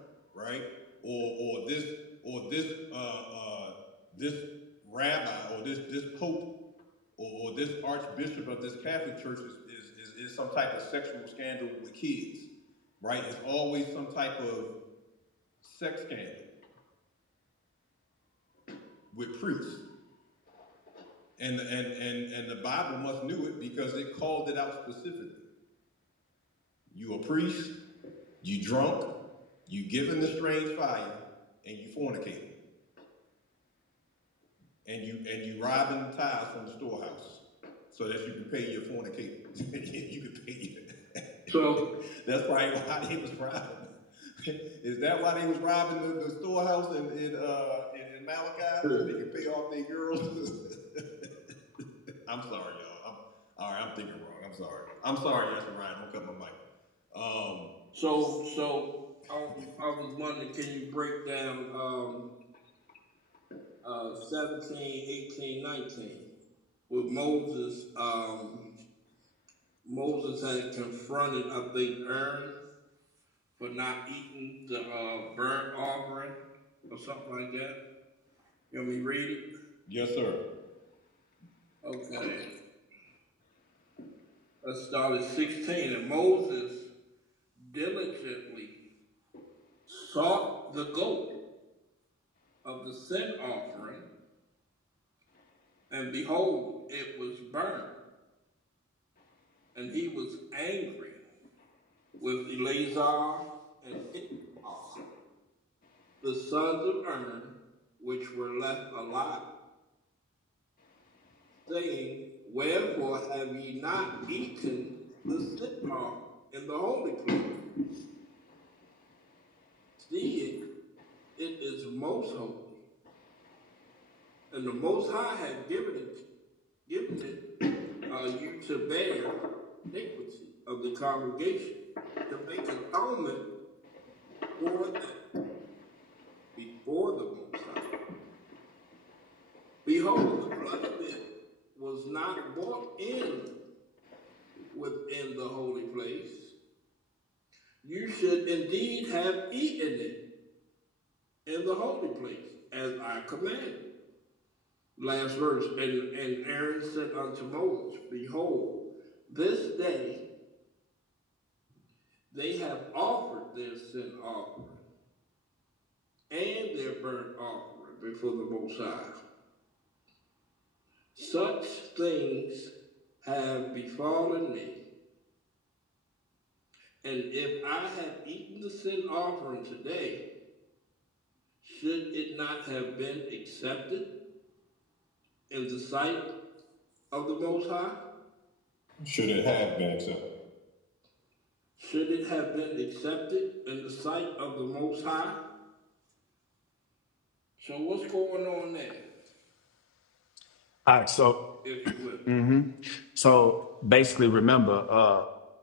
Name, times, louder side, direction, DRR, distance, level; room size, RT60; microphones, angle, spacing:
voice 1, 1.0-1.9 2.2-3.7 4.1-4.4 4.8-6.4 7.2-12.4 13.0-14.7 15.6-16.5 18.7-18.8 19.1-19.8 20.5-20.7 20.9-21.0 21.4-25.1 26.9-27.7 28.0-28.1 28.4-28.9 29.7-31.2 31.6-32.4 33.0-33.1 34.9-37.4 37.6-40.7 41.1-41.2 42.3-43.6 44.2-48.8 49.3-51.0 52.3-53.2 53.6-56.5 57.1-57.7 59.2-59.4 63.5-63.6 76.8-76.9 79.9-80.4 82.1-82.5 84.0-84.1 89.3-89.4 103.9-104.4 104.7-105.1 109.1-109.2 114.6-114.8 115.2-115.5 115.8-115.9 117.3-117.4 117.8-118.1 118.5-118.9 120.2-120.3 121.0-121.2 123.1-123.9 127.1-127.2 127.6-128.4 129.1-129.4 129.8-129.9 132.0-132.8 133.8-134.7 135.3-136.6 137.5-139.8 140.2-140.4 140.6-141.2 143.1-143.3 144.0-144.7 188.9-190.2, left 2 dB, 45° left, 0 dB, 2.1 m, -35 dB
voice 2, 41.5-41.8 48.8-49.4 57.9-58.9 59.3-62.2 63.8-66.2 66.9-68.6 69.9-72.5 73.6-76.3 76.9-77.7 78.7-79.4 81.8-82.4 82.9-83.0 84.6-86.9 87.6-88.7 89.9-91.2 92.6-94.0 95.9-97.8 99.7-101.1 102.2-103.4 103.8-104.0 104.6-105.0 106.2-107.5 108.0-109.4 111.7-112.2 112.4-114.9 115.3-116.1 116.5-117.4 120.1-120.5 121.4-122.5 124.5-126.1 126.9-127.3 128.1-129.3 129.9-131.8 132.3-133.4 134.6-134.9 136.6-137.8 139.9-140.3 140.6-141.2 141.8-143.4 144.7-146.2 147.8-150.1 151.5-152.4 152.7-153.9 155.0-157.8 158.1-158.7 159.3-160.2 162.3-164.7 166.3-169.2 171.2-172.7 173.2-174.7 176.8-180.2 181.6-184.0 185.5-186.2 187.1-188.0 191.8-195.4 197.6-199.0 201.6-202.2, right 1 dB, 20° right, -2 dB, 2.8 m, -34 dB
voice 3, 200.9-201.3 201.9-202.0 202.3-203.6 203.8-205.3, left 6 dB, 70° left, 13 dB, 0.4 m, -22 dB
21.0 x 14.5 x 2.7 m, 1.1 s
head